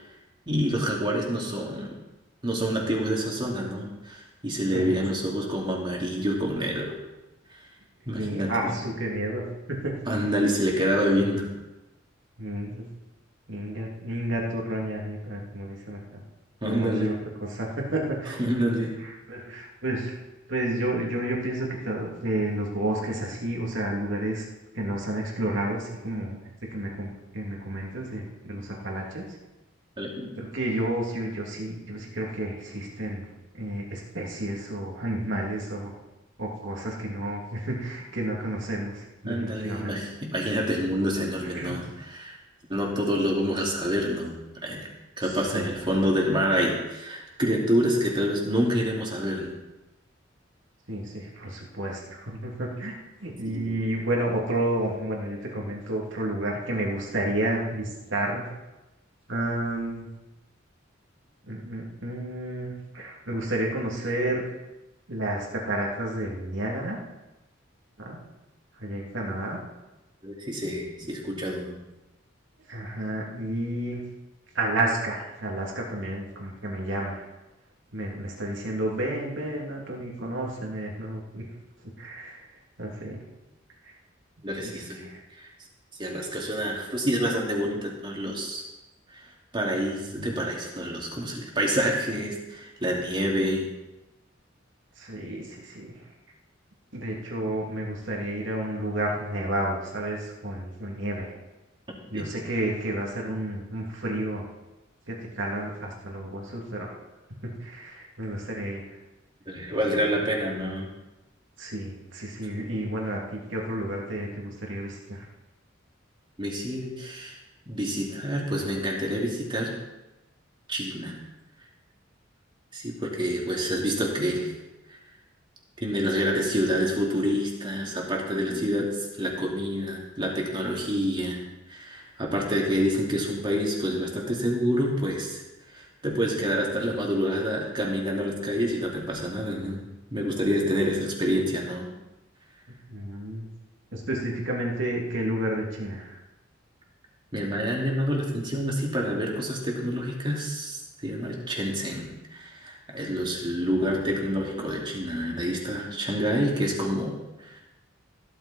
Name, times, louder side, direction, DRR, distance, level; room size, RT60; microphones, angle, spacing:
voice 1, 0.5-1.9 2.4-6.9 7.5-7.6 8.1-8.8 10.1-11.5 16.6-17.1 18.4-18.9 30.0-30.4 39.3-42.4 42.7-44.4 44.6-44.8 45.2-49.5 53.5-53.8 70.2-71.7 84.4-85.0 85.4-85.5 86.0-88.6 89.1-89.2 89.5-93.7 102.1-102.3 109.5-110.9 116.4-117.4 117.7-119.7 120.7-121.2 122.7-124.5 124.9-125.0 125.8-131.4 131.7-135.4 135.7-139.8 140.1-141.9 147.3-157.1 157.4-157.6, equal, 25° right, -1 dB, 2.9 m, -27 dB
voice 2, 8.2-9.9 11.2-11.4 12.4-12.8 13.5-16.2 16.6-17.1 17.4-18.4 19.0-20.1 20.5-24.4 24.7-26.4 26.7-29.3 30.4-33.3 33.5-35.9 36.4-39.9 41.5-41.8 45.2-45.7 50.9-52.9 53.2-58.5 59.3-60.1 61.4-64.4 65.1-67.0 68.0-68.2 68.8-69.6 72.7-74.0 74.5-77.3 77.9-81.5 82.0-82.5 82.8-83.2 83.8-83.9 84.6-84.7 85.0-85.2 90.2-90.3 95.0-96.0 96.9-101.3 102.1-104.4 105.1-107.0 107.3-109.0 111.6-115.3 142.9-143.5 143.9-146.2, right 1 dB, 75° right, -2 dB, 3.0 m, -31 dB
15.5 x 13.0 x 4.4 m, 1.0 s
head